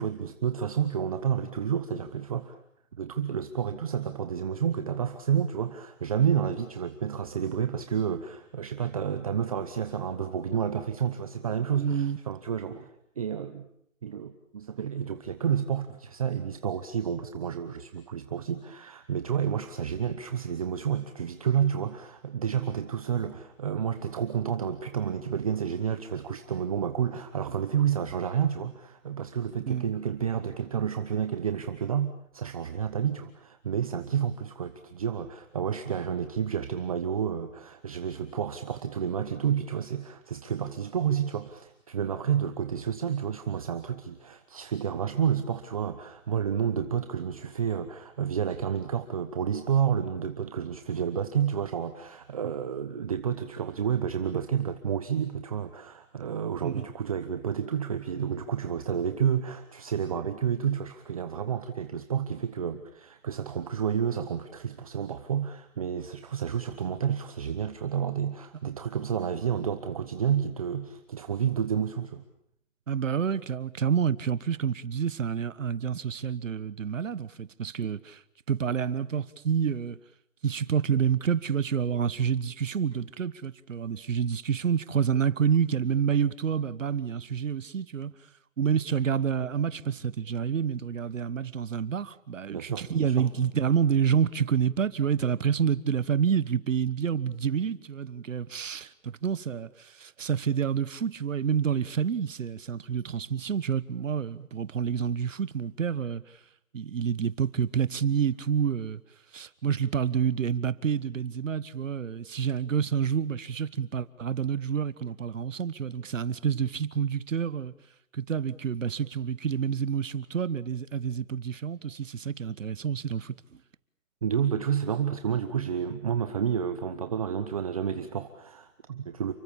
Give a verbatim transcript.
Ouais, de d'une autre façon qu'on n'a pas dans la vie de tous les jours. C'est-à-dire que, tu vois, le truc, le sport et tout, ça t'apporte des émotions que t'as pas forcément, tu vois. Jamais dans la vie tu vas te mettre à célébrer parce que, euh, je sais pas, ta, ta meuf a réussi à faire un bœuf bourguignon à la perfection, tu vois, c'est pas la même chose. Oui. Enfin, tu vois, genre. Et, euh, et le, comment ça s'appelle? Et donc, il y a que le sport je trouve, qui fait ça, et l'e-sport aussi, bon, parce que moi, je, je suis beaucoup l'e-sport aussi. Mais tu vois, et moi, je trouve ça génial. Puis je trouve que c'est des émotions, et tu te vis que là, tu vois. Déjà, quand t'es tout seul, euh, moi, j'étais trop content, t'es en mode putain, mon équipe elle gagne, c'est génial, tu vas te coucher, t'es en mode bon, bah cool. Alors qu'en effet, oui, ça va changer à rien, tu vois. Euh, Parce que le fait qu'elle Mm. gagne ou qu'elle perde, qu'elle perde le championnat, qu'elle gagne le championnat, ça change rien à ta vie, tu vois. Mais c'est un kiff en plus, quoi. Et puis te dire, euh, bah ouais, je suis derrière une équipe, j'ai acheté mon maillot, euh, je vais, je vais pouvoir supporter tous les matchs et tout. Et puis, tu vois, c'est c'est ce qui fait partie du sport aussi, tu vois. Puis même après, de le côté social, tu vois, je trouve moi c'est un truc qui, qui fédère vachement le sport, tu vois. Moi, le nombre de potes que je me suis fait euh, via la Carmine Corp euh, pour l'e-sport, le nombre de potes que je me suis fait via le basket, tu vois, genre euh, des potes, tu leur dis ouais, bah j'aime le basket, bah moi aussi, bah, tu vois. Euh, aujourd'hui, du Mm. coup, tu vois, avec mes potes et tout, tu vois, et puis donc du coup, tu vas au stade avec eux, tu célèbres avec eux et tout, tu vois. Je trouve qu'il y a vraiment un truc avec le sport qui fait que, que ça te rend plus joyeux, ça te rend plus triste forcément parfois, mais ça- je trouve que ça joue sur ton mental, je trouve ça génial, tu vois, d'avoir des, des trucs comme ça dans la vie, en dehors de ton quotidien, qui te, qui te font vivre d'autres émotions, tu vois. Ah bah ouais, cla- clairement. Et puis en plus, comme tu disais, c'est un lien, un lien social de, de malade en fait. Parce que tu peux parler à n'importe qui euh, qui supporte le même club, tu vois, tu vas avoir un sujet de discussion ou d'autres clubs, tu vois, tu peux avoir des sujets de discussion. Tu croises un inconnu qui a le même maillot que toi, bah bam, il y a un sujet aussi, tu vois. Ou même si tu regardes un un match, je sais pas si ça t'est déjà arrivé, mais de regarder un match dans un bar, bah Bien tu sûr, cries bien avec sûr. littéralement des gens que tu connais pas, tu vois, et t'as l'impression d'être de la famille et de lui payer une bière au bout de dix minutes, tu vois. Donc, euh, donc non, ça, ça fédère de fou, tu vois. Et même dans les familles, c'est, c'est un truc de transmission, tu vois. Moi, euh, pour reprendre l'exemple du foot, mon père, euh, il, il est de l'époque Platini et tout. euh, Moi, je lui parle de, de Mbappé, de Benzema, tu vois. Euh, si j'ai un gosse un jour, bah, je suis sûr qu'il me parlera d'un autre joueur et qu'on en parlera ensemble, tu vois. Donc, c'est un espèce de fil conducteur euh, que tu as avec euh, bah, ceux qui ont vécu les mêmes émotions que toi, mais à des, à des époques différentes aussi. C'est ça qui est intéressant aussi dans le foot. De ouf, bah tu vois, c'est marrant parce que moi, du coup, j'ai, moi, ma famille, euh, enfin, mon papa, par exemple, tu vois, n'a jamais été sport. Tu vois, le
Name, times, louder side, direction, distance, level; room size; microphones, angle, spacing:
voice 1, 0.0-2.6 2.9-13.7 14.0-72.2 92.5-93.3 124.2-129.3, right 8 dB, 25° right, 1.0 m, -30 dB
voice 2, 11.8-12.2 29.7-29.9 56.6-56.8 72.9-78.2 78.5-80.0 80.4-88.1 88.6-106.2 106.7-109.0 109.3-117.7 118.1-123.6, right 7 dB, 70° right, 1.4 m, -28 dB
30.0 x 22.5 x 7.2 m
hypercardioid pair, 170°, 40 cm